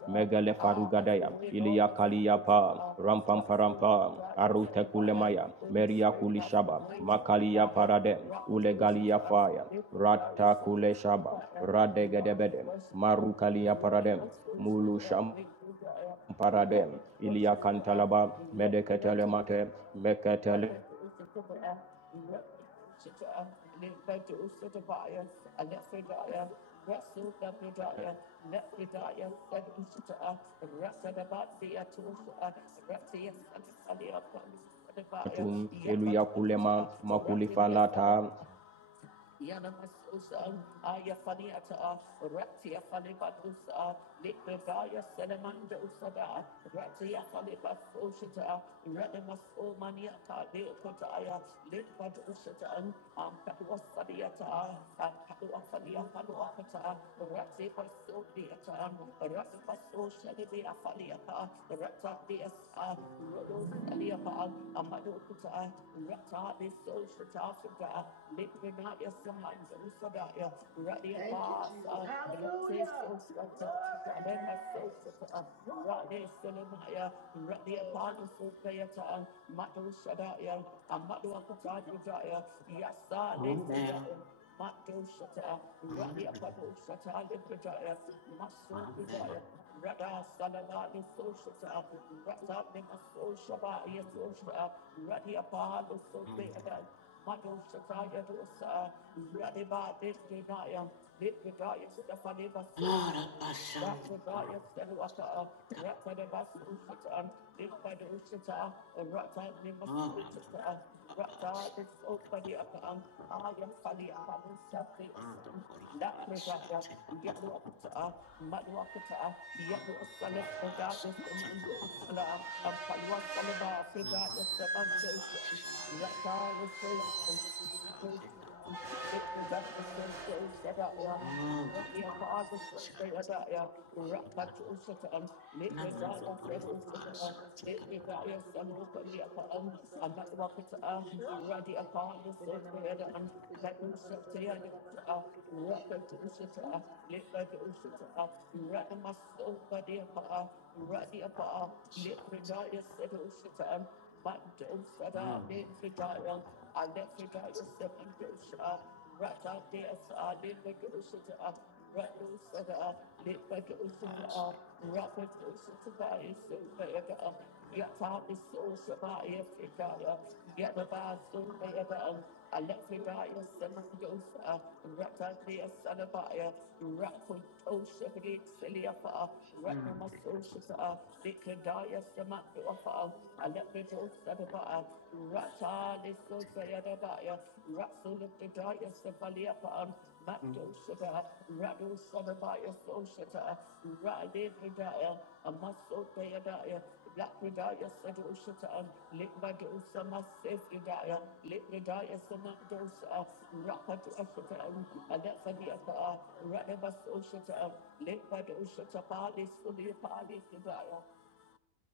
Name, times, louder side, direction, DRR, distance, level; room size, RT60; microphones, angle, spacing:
voice 1, 0.1-8.2 8.5-9.6 9.9-12.7 12.9-14.3 14.6-15.3 16.4-16.9 17.2-20.7 35.4-38.3, right 3 dB, 10° right, 12 dB, 0.5 m, -28 dB
voice 2, 0.6-0.9 1.2-1.8 2.8-2.9 3.3-3.8 4.2-4.5 5.0-5.3 5.6-5.7 6.1-7.0 7.5-7.9 8.3-8.8 9.1-9.3 9.7-10.5 11.3-11.7 12.0-12.3 12.7-12.8 13.2-13.3 13.7-13.9 14.5-14.6 15.0-15.2 15.8-16.1 16.7-16.8 17.2-18.0 18.4-19.1 20.5-20.8 21.5-21.7 22.3-22.4 23.3-23.4 24.1-24.5 24.9-25.2 25.9-26.5 26.9-28.1 28.5-28.6 28.9-29.6 30.2-30.3 30.8-30.9 31.3-31.8 32.4-32.5 32.9-33.3 34.0-34.1 35.1-35.5 35.8-35.9 36.8-36.9 37.2-37.4 37.6-37.8 39.4-39.6 40.3-40.6 40.8-41.3 41.8-42.0 42.3-42.4 42.7-43.3 43.7-43.9 44.5-45.3 46.2-46.4 46.7-47.2 47.6-48.1 48.4-48.6 48.9-49.1 49.6-49.9 50.3-50.6 51.1-51.4 51.7-52.1 52.7-52.9 53.2-53.3 53.7-53.8 54.2-54.7 55.0-55.1 55.9-56.0 56.4-56.5 56.8-56.9 57.2-57.7 58.7-58.9 59.3-59.4 60.0-60.1 60.5-60.9 61.3-61.5 61.8-62.4 62.8-63.0 63.2-63.6 64.0-64.5 64.8-65.1 65.5-65.7 66.3-67.0 67.3-67.5 67.8-68.0 68.8-69.1 70.1-70.5 70.8-72.1 72.7-73.7 74.3-74.9 75.3-75.4 75.7-76.3 76.9-77.1 77.4-78.1 78.4-79.2 79.6-80.6 80.9-81.0 81.2-81.3 81.6-81.8 82.1-82.4 82.7-83.6 83.9-84.1 84.6-85.0 85.4-85.6 85.8-86.3 87.1-87.2 87.6-87.9 89.1-89.4 89.8-90.9 91.7-91.8 92.5-92.6 93.2-93.3 93.6-94.7 95.1-95.8 96.7-96.8 97.4-97.6 97.9-98.1 98.6-98.9 99.2-100.9 101.2-101.3 101.6-101.8 102.2-102.5 102.8-103.0 103.8-103.9 104.3-104.4 104.9-105.4 105.8-105.9 106.3-106.4 107.1-107.2 107.8-107.9 108.5-108.7 109.0-109.5 110.6-110.7 111.2-111.7 112.1-112.2 112.5-112.6 112.8-113.0 113.3-113.4 113.8-113.9 114.3-114.4 114.7-114.8 116.0-116.8 117.4-117.6 118.0-118.1 118.5-118.8 119.1-119.3 119.7-119.8 120.2-121.1 121.5-121.8 122.1-122.4 122.9-124.3 124.7-125.2 126.0-127.0 127.3-127.4 128.0-128.2 129.1-129.6 130.0-130.5 130.8-131.2 131.9-132.4 133.0-133.7 134.0-134.5 135.1-135.2 135.6-136.8 137.2-137.3 137.7-137.8 138.1-138.7 139.5-139.7 140.0-140.1 140.4-140.5 140.8-142.1 142.5-143.3 143.6-143.9 144.3-144.5 145.1-145.2 145.5-145.8 146.6-146.8 147.1-147.4 148.2-148.3 148.5-148.8 149.4-150.0 150.3-150.4 150.9-151.0 151.4-151.7 152.0-152.1 152.5-152.8 153.6-153.8 154.3-154.4 154.7-155.6 156.0-156.4 156.8-157.0 158.6-158.8 159.2-160.5 161.4-161.5 162.0-162.1 162.5-162.9 163.5-164.5 164.8-165.3 166.0-166.2 166.9-167.3 167.8-168.2 168.5-168.7 169.0-169.4 169.8-170.2 170.6-172.1 172.5-172.7 172.9-173.3 174.0-174.2 174.4-174.6 175.0-175.6 175.9-176.5 176.8-177.4 177.7-177.8 178.2-178.4 178.7-179.3 179.6-179.7 180.3-180.4 180.8-180.9 181.7-182.0 182.6-183.1 183.4-183.5 183.9-184.1 184.5-184.8 185.1-186.0 186.3-187.4 187.8-188.2 188.6-188.7 189.2-189.9 190.3-190.4 191.0-191.2 191.5-193.0 193.3-193.5 193.8-194.5 194.8-195.1 195.6-196.8 197.2-197.3 197.6-197.7 198.7-198.8 199.1-199.5 199.9-200.6 200.9-201.2 201.5-201.6 201.9-202.1 202.7-203.2 203.5-203.8 204.6-204.7 205.1-205.3 205.7-206.2 206.4-206.6 207.1-207.2 207.5-207.7 208.1-208.7 209.1-209.5 209.8-210.2 210.7-210.8, left 8 dB, 75° left, 13 dB, 1.4 m, -39 dB
sound 1, 63.0-66.6, right 5 dB, 35° right, 2.1 m, -46 dB
voice 3, 71.1-73.1 73.5-74.9 120.7-120.8 121.6-123.8 124.3-124.4 124.8-125.2 125.9-128.2 128.5-129.1 129.8-130.2 130.9-133.4 133.9-134.1 134.5-135.0 135.8-136.3 136.8-139.2 139.7-140.6 141.3-141.9 142.4-142.8 143.5-144.9 145.6-145.7 146.4-147.0 147.9-148.2 149.3-149.4 153.6-153.7 155.3-156.0 156.3-156.4 157.6-157.8 158.4-158.5 159.7-159.9 160.2-160.3 161.0-166.8 167.3-167.4 168.1-168.3 168.6-168.8 169.0-170.0 170.2-170.6 171.1-171.2 171.5-171.8 172.1-172.2 172.9-173.1 174.3-174.6 175.0-175.2 175.7-176.0 178.0-178.7 179.3-179.4 179.9-180.0 180.4-180.8 181.6-181.8 182.4-182.5 183.0-187.1 188.4-188.6, right 4 dB, 80° right, 4 dB, 3.3 m, -50 dB
voice 4, 83.3-84.1 85.9-86.5 88.7-89.4 94.1-94.2 96.3-96.8 102.8-104.5 105.7-105.8 109.8-110.5 111.3-111.7 113.2-113.3 115.1-117.0 117.3-117.4 119.7-119.8 120.3-121.0 121.4-121.7 124.0-124.6 124.9-126.2 127.0-127.1 127.8-128.3 128.6-129.1 131.2-132.3 132.8-133.0 134.0-134.1 134.4-134.5 135.7-137.3 137.6-137.9 150.8-150.9 151.3-151.5 151.9-152.3 155.1-155.5 156.0-156.1 157.3-157.7 163.2-163.3 164.0-164.4 167.6-167.7 179.7-180.2 186.4-186.5 190.4-190.6, left 4 dB, 35° left, 5 dB, 2.2 m, -43 dB
sound 2, 118.0-118.1 118.4-118.5 118.8-128.0 128.6-132.7, right 3 dB, 55° right, 3.0 m, -42 dB
27.0 x 22.5 x 4.8 m, 0.76 s
omnidirectional pair, 1.4 m